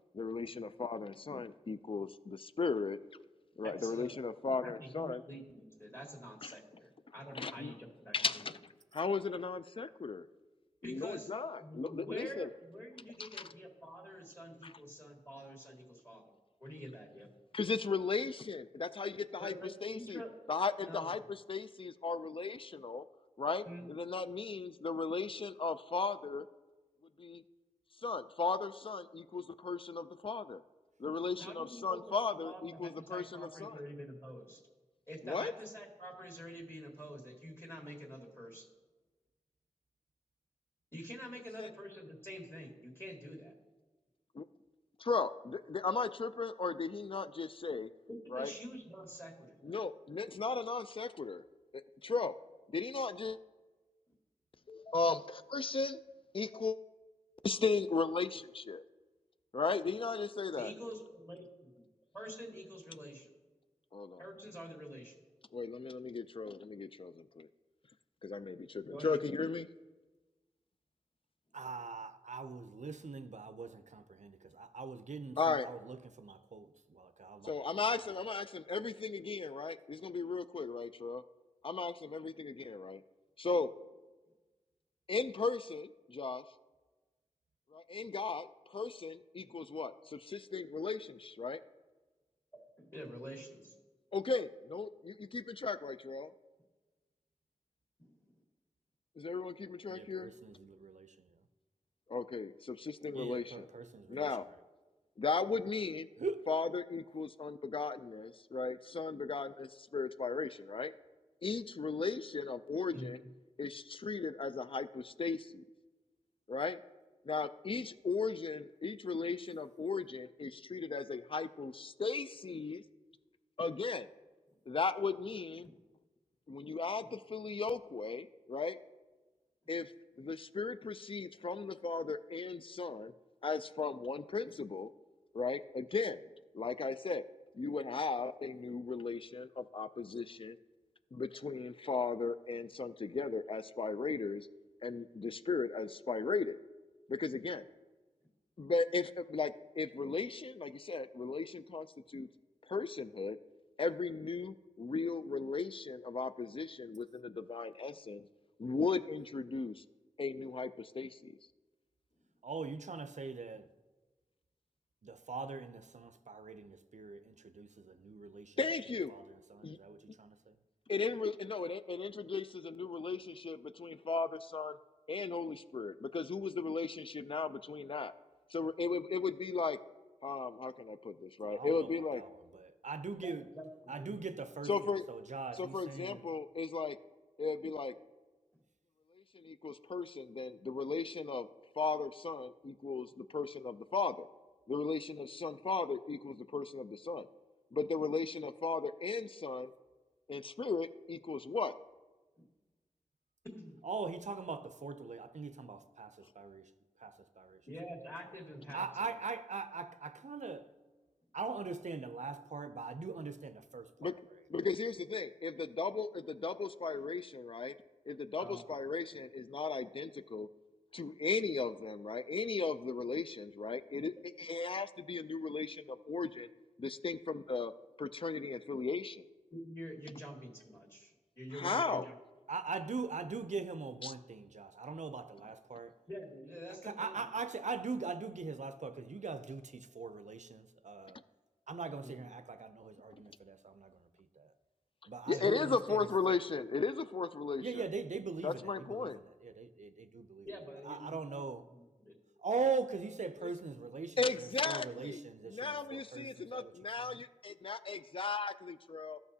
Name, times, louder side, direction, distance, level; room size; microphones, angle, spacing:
voice 1, 0.1-3.0 3.6-5.2 6.4-6.5 7.3-7.7 8.1-8.5 8.9-10.3 10.8-12.5 13.2-13.3 14.6-14.7 17.5-19.5 19.8-20.2 20.5-23.0 23.4-26.4 27.2-27.4 28.0-30.6 31.0-33.8 35.2-35.5 41.6-41.7 44.4-44.5 45.0-47.9 48.3-48.5 49.6-51.4 52.0-52.3 52.7-53.4 54.7-56.0 56.3-56.8 57.4-58.8 59.5-60.7 63.9-64.2 65.5-67.5 68.2-69.7 75.4-75.7 77.4-81.2 81.6-83.0 83.4-83.7 85.1-86.4 87.7-91.6 94.1-96.3 99.2-100.3 102.1-103.7 104.1-104.4 105.2-106.1 106.5-110.9 111.4-113.2 113.6-115.6 116.5-116.8 117.3-122.8 123.6-124.1 124.7-125.7 126.5-128.8 129.7-129.9 130.2-133.1 133.4-134.9 135.3-136.2 136.5-137.2 137.5-140.6 141.1-144.5 144.8-146.6 147.1-147.6 148.6-152.3 152.7-153.4 153.8-158.3 158.6-159.8 160.2-161.4 168.6-169.1 169.6-169.8 170.9-174.8 175.1-178.1 178.5-179.8 180.2-182.2 184.7-185.1 185.6-187.0 187.4-187.9 189.3-191.5 191.8-194.3 194.7-197.3 197.7-199.7 200.3-201.7 214.0-214.1 214.5-217.8 218.1-220.5 220.9-224.1 224.4-226.5 226.8-227.7 228.0-229.2 231.5-232.1 234.0-234.1 245.3-247.8 248.4-249.2 253.4-253.5 254.2-255.2 255.5-259.2, left 4 dB, 45° left, 0.4 m, -36 dB
voice 2, 3.6-4.2 4.6-8.5 10.8-11.3 11.6-16.2 16.6-17.3 19.4-20.3 20.8-21.1 23.6-23.9 31.4-34.6 35.1-38.7 40.9-43.5 48.1-49.8 60.5-61.7 62.1-63.3 64.2-65.1 68.9-69.2 92.5-93.7 98.0-98.3 112.9-113.1 125.6-125.7 127.0-127.2 183.2-184.1 202.4-202.5 203.4-203.8 207.7-209.1 218.4-218.6 229.5-232.2 236.1-237.2 242.0-242.2 245.3-245.5 250.4-251.4 251.7-252.2, equal, 20° left, 1.8 m, -48 dB
voice 3, 71.5-77.7 99.9-101.3 103.1-104.3 106.2-106.5 162.4-163.7 165.0-168.6 169.1-169.2 169.5-170.5 181.5-183.4 183.9-186.3 203.8-206.7 207.0-207.6 208.7-210.7 211.3-214.2 232.5-235.9 236.8-241.2 241.7-244.1 244.4-244.5 245.1-246.4 247.6-250.5 250.8-251.6 252.4-257.2, right 4 dB, 70° right, 0.5 m, -42 dB
14.5 x 5.8 x 2.8 m
wide cardioid pair, 55°, 13 cm